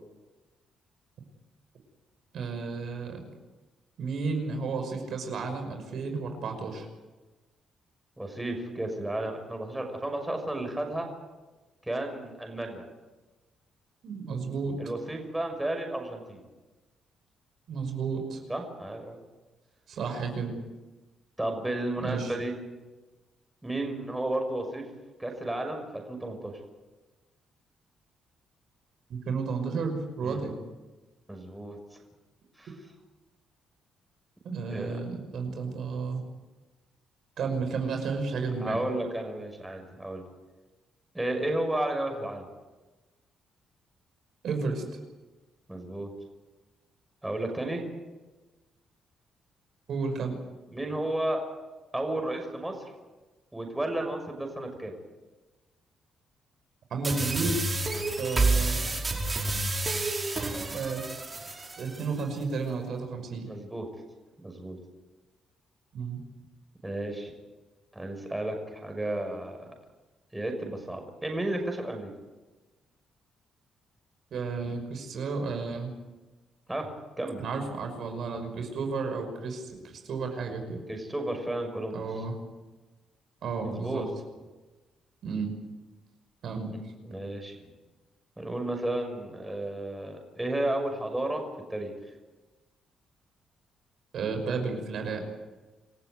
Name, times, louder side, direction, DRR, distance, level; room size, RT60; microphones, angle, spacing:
voice 1, 2.3-3.2 4.0-6.9 14.0-14.8 17.7-18.4 19.9-20.5 22.0-22.3 29.1-30.6 34.4-36.3 37.4-38.8 44.4-44.8 49.9-50.4 56.9-57.6 58.2-58.9 60.7-61.0 61.8-63.5 65.9-66.2 74.3-76.0 77.4-80.8 81.9-82.3 83.4-84.0 85.2-85.5 86.4-86.7 94.1-95.3, right 4 dB, 65° right, 4 dB, 5.8 m, -32 dB
voice 2, 8.2-11.1 11.9-12.9 14.8-16.4 18.5-19.2 21.4-22.5 23.6-24.8 25.2-26.5 30.2-30.4 31.3-31.8 32.6-32.7 34.7-35.0 38.6-40.2 41.1-42.4 45.7-46.1 47.2-47.8 50.7-51.4 51.9-52.9 53.5-54.9 63.5-63.9 64.4-64.8 66.8-67.3 67.9-69.7 70.3-72.1 76.7-76.9 77.2-77.4 80.9-82.0 83.6-84.1 87.0-87.6 88.4-91.9, right 1 dB, 10° right, 4 dB, 6.1 m, -32 dB
sound 1, 57.0-62.1, right 2 dB, 25° right, 5.5 m, -29 dB
27.5 x 15.0 x 9.4 m, 1.2 s
cardioid pair, 90°, 0 cm